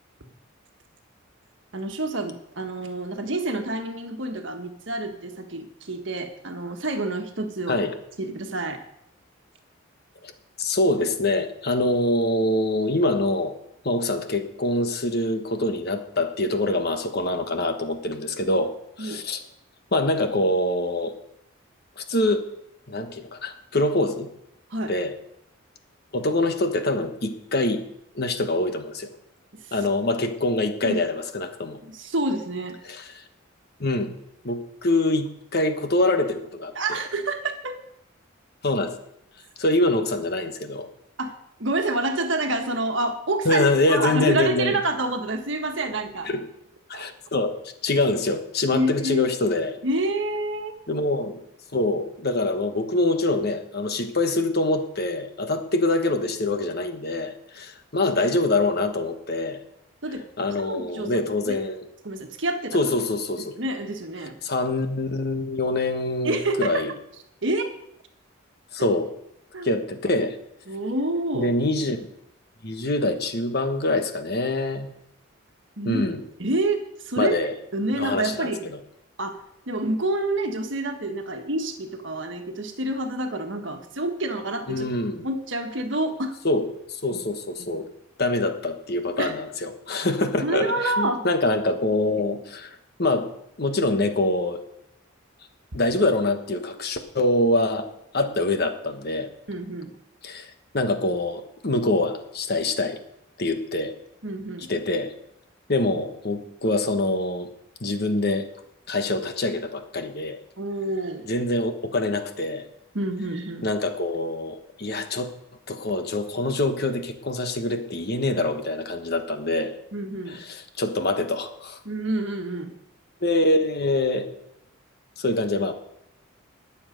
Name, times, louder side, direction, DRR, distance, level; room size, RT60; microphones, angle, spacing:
voice 1, 1.7-7.8 8.2-8.8 19.0-19.2 24.7-24.9 30.8-31.0 31.8-32.7 36.7-37.7 41.2-46.3 46.9-47.0 48.7-49.3 49.8-50.7 60.0-60.2 60.6-61.6 62.0-62.8 63.6-64.4 66.2-66.9 67.4-67.7 68.8-68.9 69.5-69.7 70.7-71.5 75.8-76.0 76.4-76.8 77.0-77.3 77.7-78.7 79.2-79.4 79.7-84.8 85.2-86.4 87.1-87.2 87.7-87.8 89.2-89.3 90.4-91.2 99.5-99.9 104.2-104.7 110.6-111.2 112.9-113.7 119.9-120.4 121.8-122.7, right 2 dB, 60° right, 5 dB, 1.6 m, -28 dB
voice 2, 10.6-13.5 13.8-19.4 19.9-21.2 22.0-22.5 22.9-24.3 24.9-25.1 26.1-27.8 28.1-29.1 29.7-31.8 32.8-33.2 33.8-34.1 34.4-37.0 38.6-39.0 39.6-40.9 43.4-44.8 46.2-46.4 46.9-47.5 47.8-49.8 50.9-51.4 51.7-59.6 60.4-61.9 62.7-63.6 64.4-66.9 68.7-69.1 69.6-70.4 71.3-72.0 72.6-74.9 75.8-76.2 77.2-77.5 78.0-78.8 84.7-85.2 86.4-87.9 88.2-93.3 93.6-94.6 95.7-97.9 98.1-99.3 100.2-103.0 103.4-103.9 104.7-105.1 105.7-107.5 107.8-108.5 108.9-110.4 111.3-112.6 113.6-115.3 115.7-119.7 120.3-121.8 123.2-124.3 125.2-125.7, left 2 dB, 50° left, 7 dB, 1.3 m, -25 dB
20.0 x 7.3 x 5.3 m, 0.78 s
head